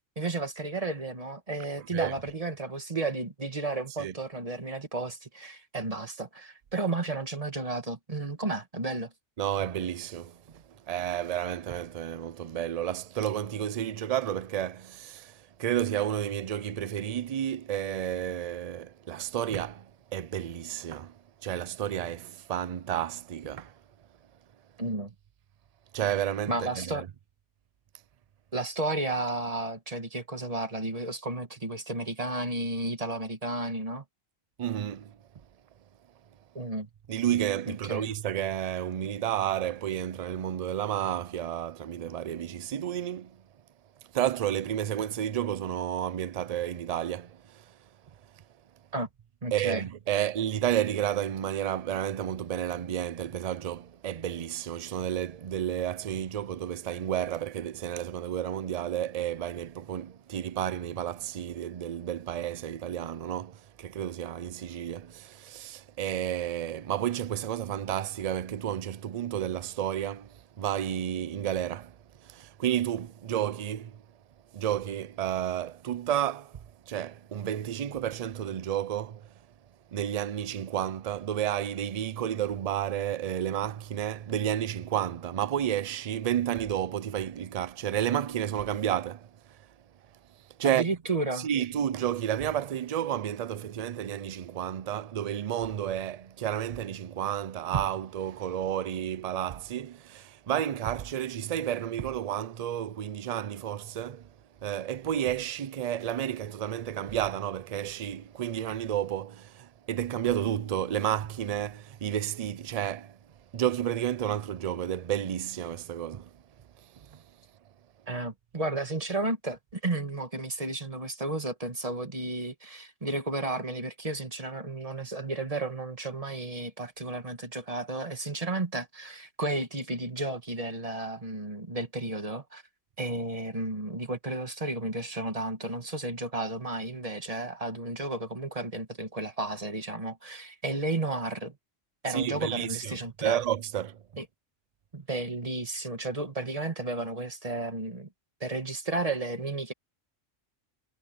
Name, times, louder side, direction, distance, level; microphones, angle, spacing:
voice 1, 0.1-9.1 24.8-25.1 26.5-27.0 28.5-34.0 36.5-36.9 37.7-38.1 48.9-49.1 49.4-49.8 90.6-91.5 118.1-132.6 133.0-141.5 142.0-143.4 144.2-144.3 144.9-148.1 148.4-149.7, right 2 dB, 30° right, 1.7 m, -33 dB
voice 2, 9.4-21.1 21.4-23.7 25.9-27.1 34.6-35.2 37.1-43.4 44.1-47.6 49.5-72.0 72.2-74.0 74.5-76.6 76.9-79.3 79.9-89.3 90.6-90.9 91.4-104.3 104.6-113.2 113.5-116.3 117.0-117.2 142.1-144.0, right 10 dB, 50° right, 0.5 m, -31 dB
omnidirectional pair, 1.2 m